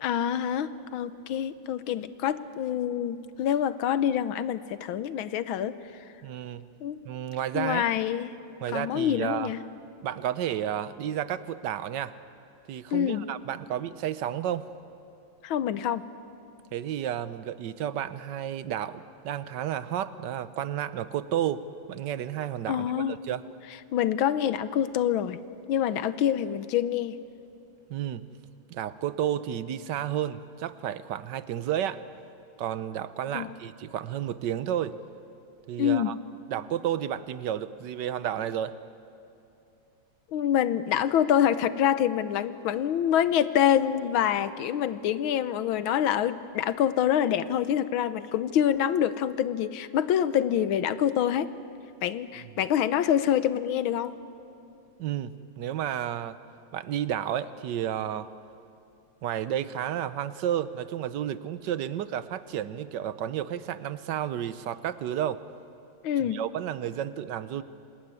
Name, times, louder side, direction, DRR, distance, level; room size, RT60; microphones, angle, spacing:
voice 1, 0.0-5.7 6.8-7.0 7.5-8.3 8.7-9.6 12.9-13.2 15.4-16.1 22.7-23.2 23.9-25.4 25.7-27.2 33.3-33.5 35.8-36.1 40.3-51.5 52.0-54.1 66.0-66.4, left 10 dB, 75° left, 14 dB, 1.6 m, -26 dB
voice 2, 6.2-6.7 7.0-7.8 8.6-9.5 10.0-12.1 12.7-14.7 16.7-21.6 21.9-23.4 27.9-28.2 28.7-32.0 32.6-35.0 35.7-36.1 36.5-38.7 55.0-56.4 56.7-58.3 59.2-65.4 66.2-67.6, right 10 dB, 65° right, 14 dB, 1.3 m, -31 dB
27.5 x 19.0 x 9.7 m, 2.7 s
omnidirectional pair, 2.3 m